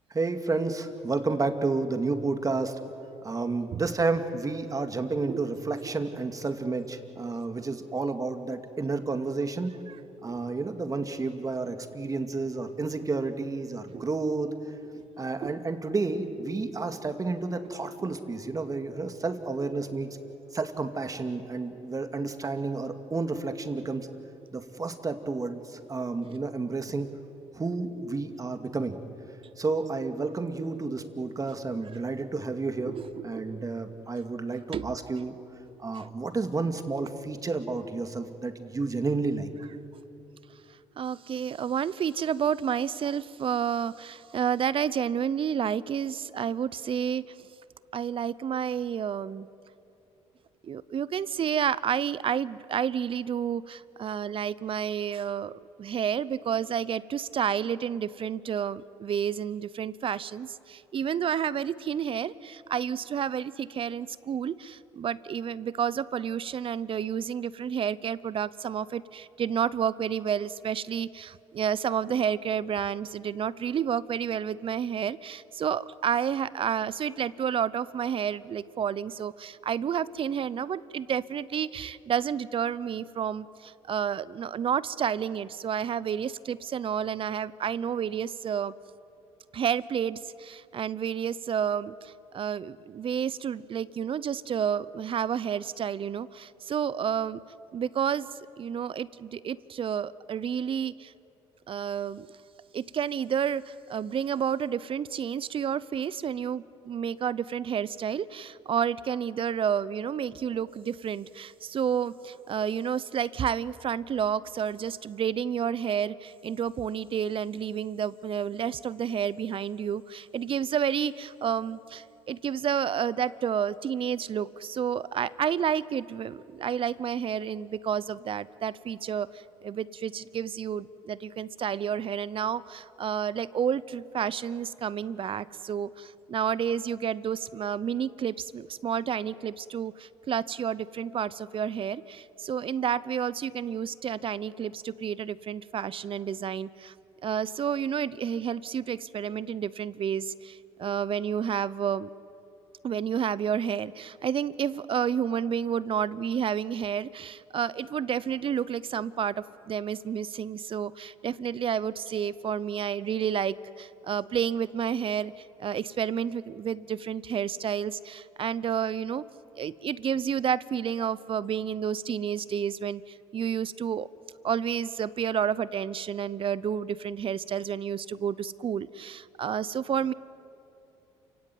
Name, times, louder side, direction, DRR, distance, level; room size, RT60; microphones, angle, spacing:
voice 1, 0.1-2.8 3.2-9.7 10.2-14.6 15.2-20.1 20.5-24.1 24.5-27.1 27.5-29.0 29.6-33.0 33.2-35.4 35.8-39.5, right 3 dB, 30° right, 7 dB, 2.2 m, -31 dB
voice 2, 32.8-33.6 34.7-34.9 35.9-36.0 41.0-47.2 47.9-49.5 50.6-55.5 55.8-88.7 89.5-97.4 97.7-98.3 98.6-101.1 101.7-102.3 102.7-146.9 147.2-152.1 152.8-169.2 169.6-174.1 174.4-180.1, right 8 dB, 45° right, 19 dB, 0.7 m, -30 dB
28.5 x 16.5 x 9.2 m, 2.9 s
supercardioid pair, 75°, 12 cm